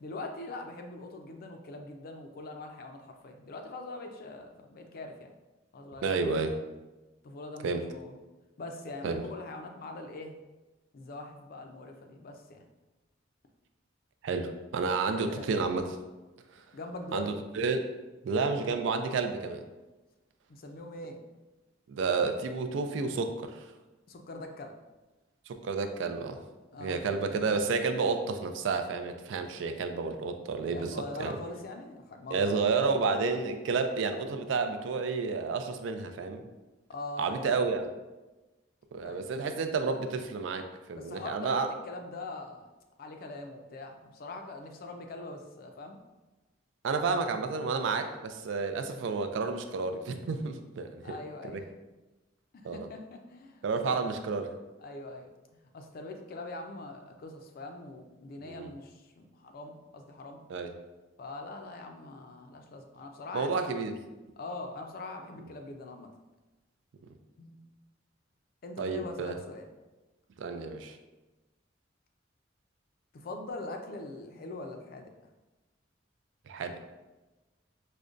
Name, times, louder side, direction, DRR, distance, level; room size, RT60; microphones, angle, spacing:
voice 1, 0.0-5.3 5.7-6.3 7.2-8.2 8.6-10.4 10.9-12.7 14.9-15.5 16.7-17.3 20.5-21.2 24.1-24.7 26.7-27.5 30.6-32.6 36.9-37.6 39.0-39.2 41.0-42.7 43.0-46.0 47.0-47.2 51.0-51.7 52.5-54.2 54.8-60.4 61.2-63.7 64.4-66.1 67.4-67.6 68.6-69.7 73.1-75.1, left 2 dB, 50° left, 4 dB, 0.4 m, -42 dB
voice 2, 6.0-6.5 7.6-7.8 9.0-9.2 14.2-16.0 17.1-17.9 18.2-19.6 21.9-23.6 25.5-26.4 26.8-31.3 32.3-36.5 37.2-37.9 38.9-41.7 46.8-51.2 51.5-51.6 52.6-52.9 53.6-54.5 58.4-58.7 60.5-60.7 63.3-64.0 68.8-69.4 70.4-71.0 76.5-76.8, right 4 dB, 75° right, 7 dB, 0.3 m, -31 dB
5.0 x 2.1 x 2.4 m, 1.1 s
head